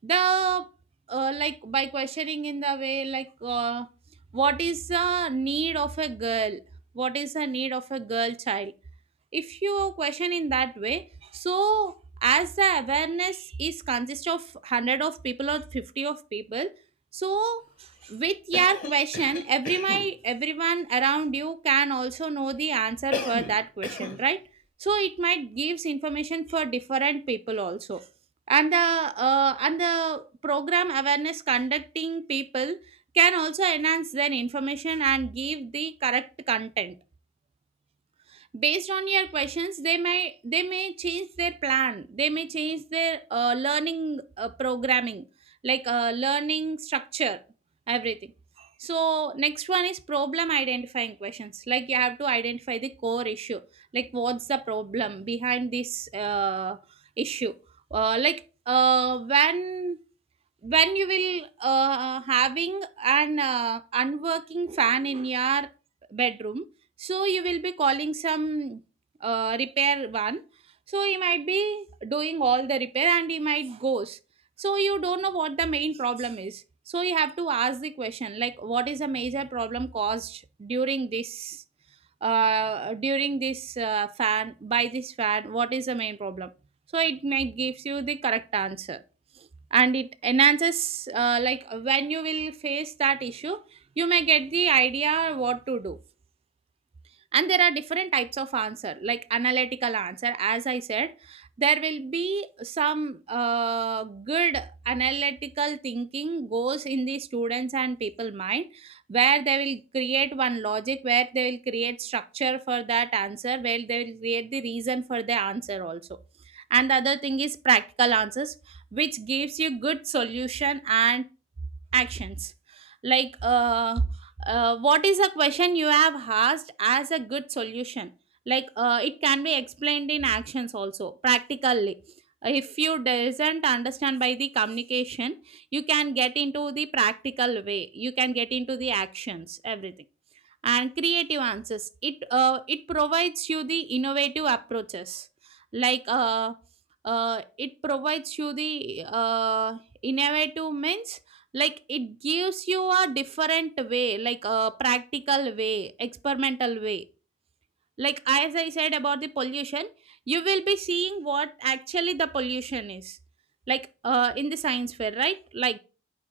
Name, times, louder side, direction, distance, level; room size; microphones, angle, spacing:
voice 1, 0.0-0.7 1.1-3.9 4.3-6.6 7.0-8.7 9.3-11.0 11.3-11.9 12.2-16.7 17.1-17.6 18.0-24.4 24.8-28.0 28.5-32.8 33.1-36.9 38.5-45.2 45.6-47.4 47.9-48.2 48.8-53.6 53.9-56.8 57.2-57.5 57.9-58.4 58.7-60.0 60.6-65.7 66.1-66.6 67.0-68.8 69.2-70.4 70.9-74.2 74.6-76.6 76.9-81.6 82.2-86.5 86.9-89.0 89.7-93.6 94.0-96.0 97.3-116.0 116.5-118.5 118.9-121.2 121.9-122.5 123.0-124.0 124.4-128.1 128.5-131.9 132.4-139.9 140.6-145.2 145.7-146.5 147.0-151.2 151.5-157.0 158.0-159.9 160.3-163.2 163.7-165.8, right 6 dB, 30° right, 0.3 m, -26 dB
Cough, 18.5-20.1 23.1-23.6 23.8-24.2, left 3 dB, 45° left, 1.2 m, -33 dB
7.4 x 4.7 x 3.6 m
head